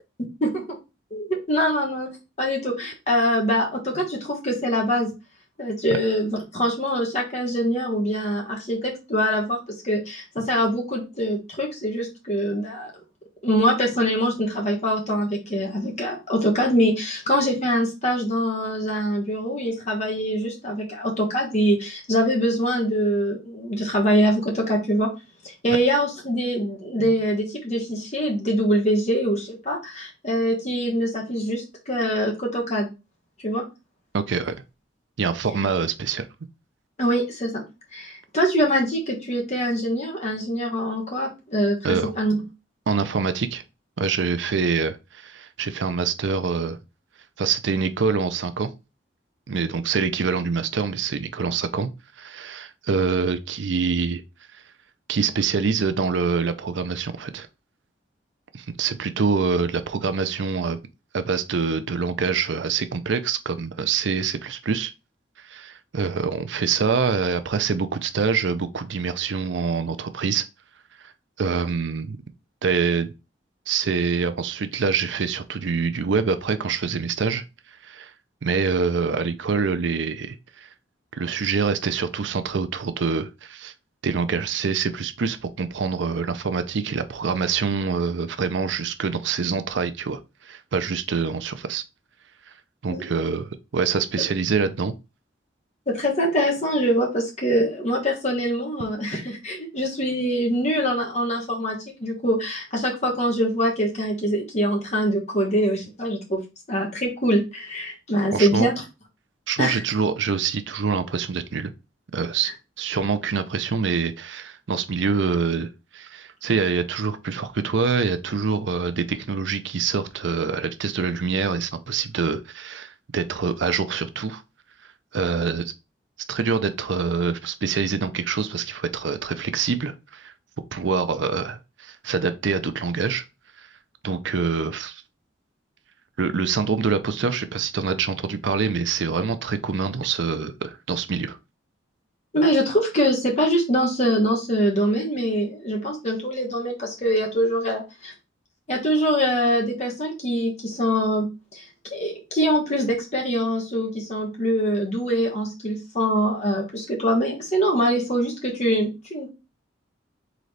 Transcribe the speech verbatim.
Non, non, non, pas du tout. Heu, bah, en tout cas, tu trouves que c'est la base. Heu, tu vr franchement, heu, chaque ingénieur ou bien architecte doit l'avoir parce que ça sert à beaucoup de trucs. C'est juste que, bah, moi, personnellement, je ne travaille pas autant avec, heu, avec, heu, AutoCAD, mais quand j'ai fait un stage dans un bureau, ils travaillaient juste avec AutoCAD et j'avais besoin de de travailler avec AutoCAD, tu vois? Et il y a aussi des des des types de fichiers, des W G ou je sais pas, heu, qui ne s'affichent juste que qu'AutoCAD, tu vois? OK, ouais. Il y a un format, heu, spécial. Oui, c'est ça. Toi, tu m'as dit que tu étais ingénieur, ingénieur en quoi, heu, Heu, principalement? en informatique. Ouais, j'ai fait, heu, j'ai fait un master, heu, enfin, c'était une école en cinq ans, mais donc c'est l'équivalent du master, mais c'est une école en cinq ans, heu, qui qui spécialise dans le la programmation, en fait. C'est plutôt, heu, de la programmation, heu, à base de de langages, heu, assez complexes comme, heu, C, C++. Heu, on fait ça, heu, après c'est beaucoup de stages, heu, beaucoup d'immersion en entreprise. Hem, tu c'est ensuite là, j'ai fait surtout du du web après quand je faisais mes stages. Mais, heu, à l'école, les le sujet restait surtout centré autour de des langages C, C++ pour comprendre, heu, l'informatique et la programmation, heu, vraiment jusque dans ses entrailles, tu vois? Pas juste, heu, en surface. Donc, heu, ouais, ça spécialisait là-dedans. C'est très intéressant, je vois, parce que moi, personnellement, heu, je suis nulle en in en informatique. Du coup, à chaque fois quand je vois quelqu'un qui est qui est en train de coder, heu, je sais pas, je trouve ça très cool. Bah, c'est Franchement bien. franchement, j'ai toujours j'ai aussi toujours l'impression d'être nul. Heu, c'est sûrement qu'une impression, mais dans ce milieu, heu, tu sais, il y a il y a toujours plus fort que toi, il y a toujours, heu, des technologies qui sortent, heu, à la vitesse de la lumière et c'est impossible de d'être à jour sur tout. Heu, c'est très dur d'être, heu, spécialisé dans quelque chose parce qu'il faut être, heu, très flexible. Faut pouvoir, heu, s'adapter à d'autres langages. Donc, heu, le le syndrome de l'imposteur, je sais pas si tu en as déjà entendu parler, mais c'est vraiment très commun dans ce dans ce milieu. Mais je trouve que c'est pas juste dans ce dans ce domaine, mais je pense dans tous les domaines parce qu'il y a toujours, heu, il y a toujours, heu, des personnes qui qui sont qui qui ont plus d'expérience ou qui sont plus, heu, douées en ce qu'ils font, heu, plus que toi. Mais c'est normal, il faut juste que tu tu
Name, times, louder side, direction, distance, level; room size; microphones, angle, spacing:
voice 1, 0.4-0.8 1.1-2.1 2.4-5.1 5.6-9.6 9.8-12.9 13.4-25.1 25.4-32.9 33.4-33.6 37.0-37.6 37.9-41.8 42.2-42.4 92.9-93.0 95.9-106.4 106.7-108.7 109.6-109.8 142.3-148.1 148.7-151.3 151.5-151.6 151.9-159.3, equal, 40° left, 1.5 m, -23 dB
voice 2, 34.1-34.5 35.2-36.3 41.8-42.1 42.9-43.6 44.0-46.8 47.4-48.7 49.5-51.9 52.2-54.2 55.1-57.5 58.5-60.8 61.1-64.9 65.4-70.4 71.4-72.2 72.6-73.1 73.7-77.4 77.8-78.1 78.4-80.7 81.1-83.7 84.0-91.8 92.8-94.9 108.3-108.7 109.5-111.7 112.1-112.5 112.8-124.4 125.1-125.7 126.3-130.3 130.7-133.2 133.6-133.7 134.0-135.0 136.2-141.4, right 5 dB, 75° right, 0.5 m, -25 dB
4.0 x 3.9 x 3.2 m
head